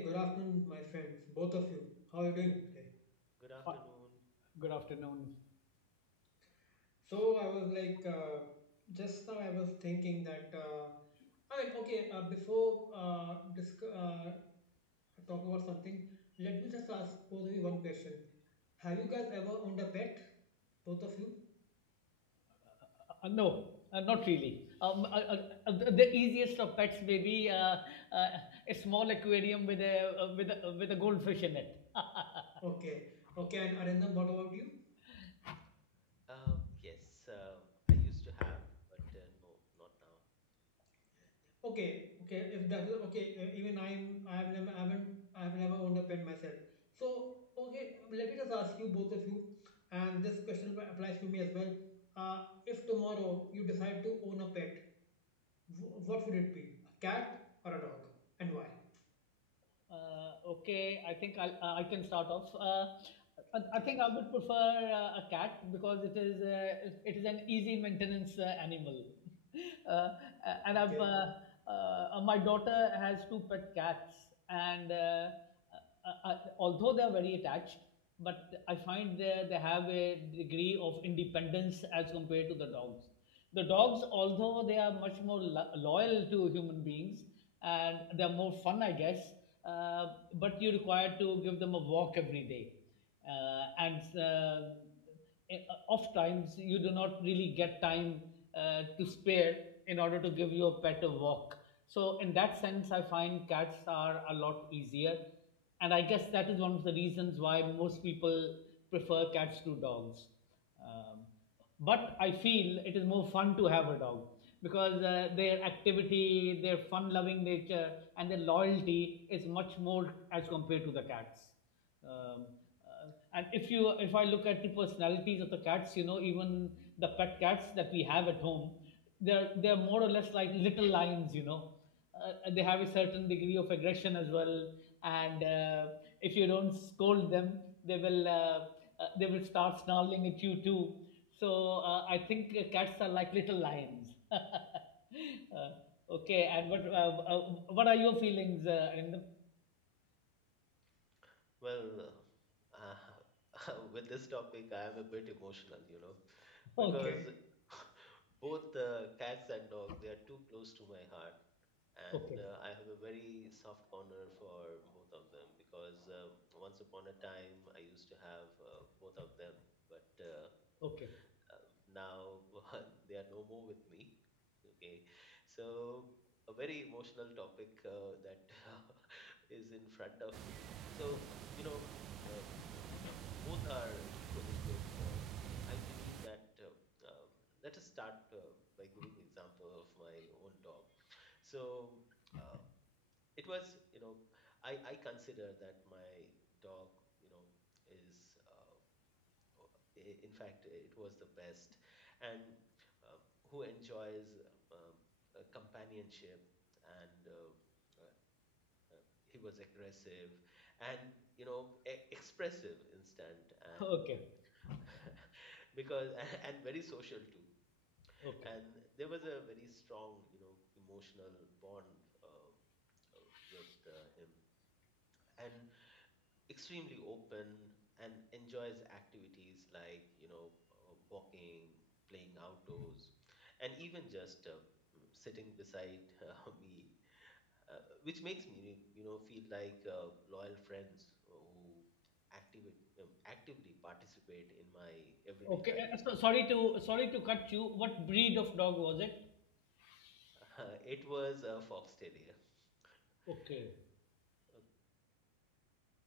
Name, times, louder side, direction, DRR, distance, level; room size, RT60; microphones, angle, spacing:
voice 1, 0.0-2.9 7.1-8.5 8.9-11.0 11.5-14.4 15.3-16.0 16.4-18.2 18.8-20.3 20.9-21.4 32.6-33.1 33.4-34.7 41.6-45.1 45.3-46.6 47.0-49.4 49.9-51.8 52.2-54.7 55.7-56.7 57.0-57.4 57.6-58.1 58.4-58.8 70.9-71.0 156.9-157.2, left 2 dB, 30° left, 4 dB, 1.6 m, -40 dB
voice 2, 3.4-4.2 36.3-38.6 38.9-40.2 63.7-63.9 151.2-152.3 152.7-153.2 153.5-157.3 157.7-161.3 161.9-169.6 169.9-170.5 171.0-174.1 174.6-176.1 176.5-180.6 180.9-181.2 181.5-181.8 182.2-182.5 183.4-187.3 187.6-192.0 192.4-192.6 193.4-196.3 196.6-196.9 197.2-197.5 197.9-198.8 199.6-199.7 200.0-205.0 205.3-206.4 206.8-207.6 208.0-208.1 208.9-209.0 209.3-214.1 214.5-217.5 218.1-222.5 223.1-224.3 225.3-226.1 226.5-230.5 230.8-231.8 232.1-234.6 234.9-241.8 242.3-245.9 250.3-253.8 254.5-254.7, equal, ahead, 4 dB, 1.1 m, -52 dB
voice 3, 4.6-5.3 23.2-23.6 23.9-24.5 24.8-31.6 31.9-32.4 35.1-35.6 59.9-63.1 63.5-69.0 69.5-71.3 71.7-74.0 74.5-75.3 75.7-77.7 78.2-78.4 78.7-83.0 83.5-87.2 87.6-89.3 89.6-92.7 93.2-95.2 95.5-98.2 98.5-99.6 99.9-101.4 101.9-105.2 105.8-108.5 108.9-110.2 110.8-111.3 111.8-114.2 114.6-121.2 122.0-122.5 122.9-128.7 129.2-131.6 132.1-134.7 135.0-135.9 136.2-137.6 137.8-138.7 139.0-140.9 141.4-144.8 145.1-145.7 146.1-149.2 156.8-156.9 162.1-162.4 170.8-171.1 182.9-183.1 213.8-214.2 214.6-214.8 218.2-218.3 223.4-223.7 232.8-232.9 245.4-249.2 249.9-250.0 253.3-253.7, left 10 dB, 45° left, 11 dB, 0.6 m, -35 dB
sound 1, 180.3-186.3, right 9 dB, 30° right, 0.4 m, -47 dB
8.4 x 3.3 x 5.6 m, 0.69 s
figure-of-eight pair, 90°, 0 cm